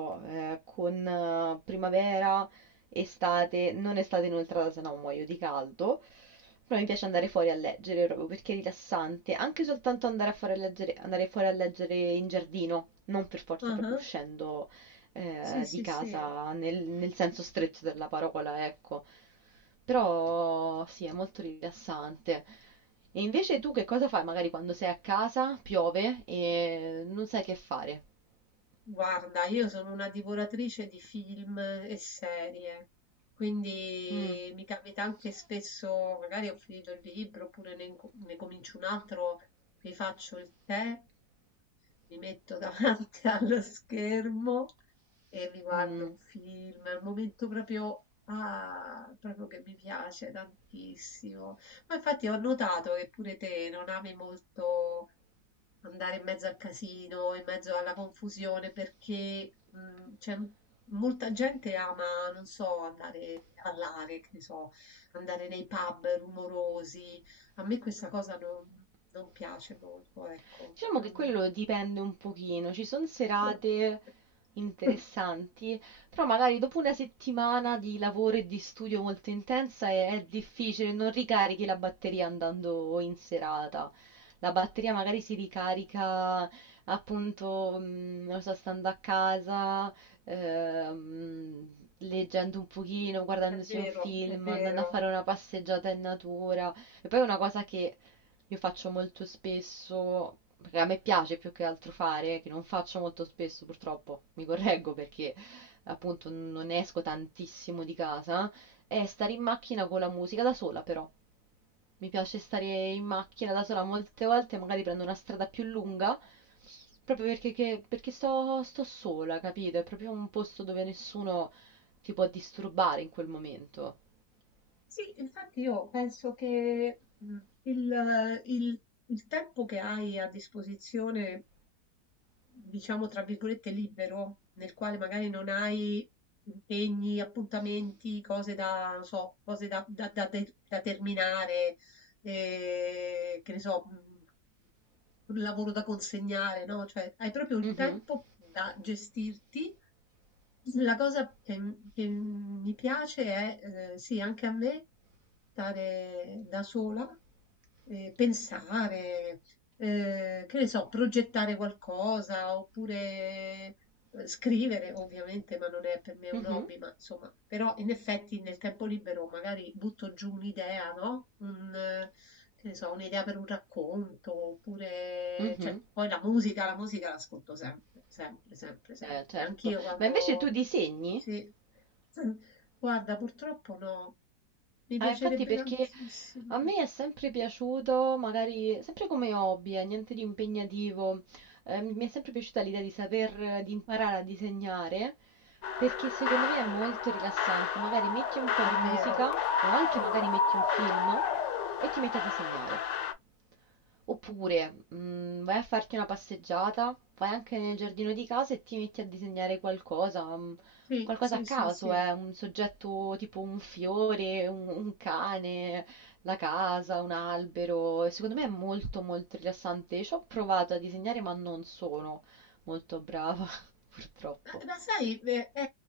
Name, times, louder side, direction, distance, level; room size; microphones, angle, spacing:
voice 1, 0.0-2.7 3.0-13.6 14.0-19.3 19.9-22.7 23.1-28.0 34.1-34.4 45.7-46.1 70.4-74.0 74.6-98.1 98.5-100.3 100.6-111.1 112.0-121.8 122.0-123.9 147.6-148.0 166.3-166.7 175.4-175.8 179.0-179.5 179.8-181.2 185.0-195.1 195.4-201.2 201.8-202.8 204.1-224.6, right 5 dB, 70° right, 0.8 m, -33 dB
voice 2, 13.6-14.1 15.4-16.3 28.9-32.8 33.4-39.4 39.8-41.0 42.1-44.7 45.3-48.0 48.3-55.0 55.8-60.5 60.9-68.7 69.1-70.7 71.0-71.3 73.4-73.6 74.8-75.0 93.7-94.9 124.9-126.9 127.2-128.8 129.1-131.4 132.5-136.0 136.5-144.2 145.3-149.7 150.7-154.8 155.6-157.2 157.9-159.4 159.8-163.7 164.1-177.8 178.1-180.4 181.3-181.5 182.2-182.6 182.8-184.1 184.9-185.7 186.0-186.7 198.6-199.2 199.9-200.1 210.9-212.0 224.5-225.7, left 4 dB, 60° left, 0.9 m, -35 dB
sound 1, 195.6-203.1, left 7 dB, 80° left, 1.3 m, -30 dB
3.3 x 2.4 x 2.9 m
omnidirectional pair, 1.9 m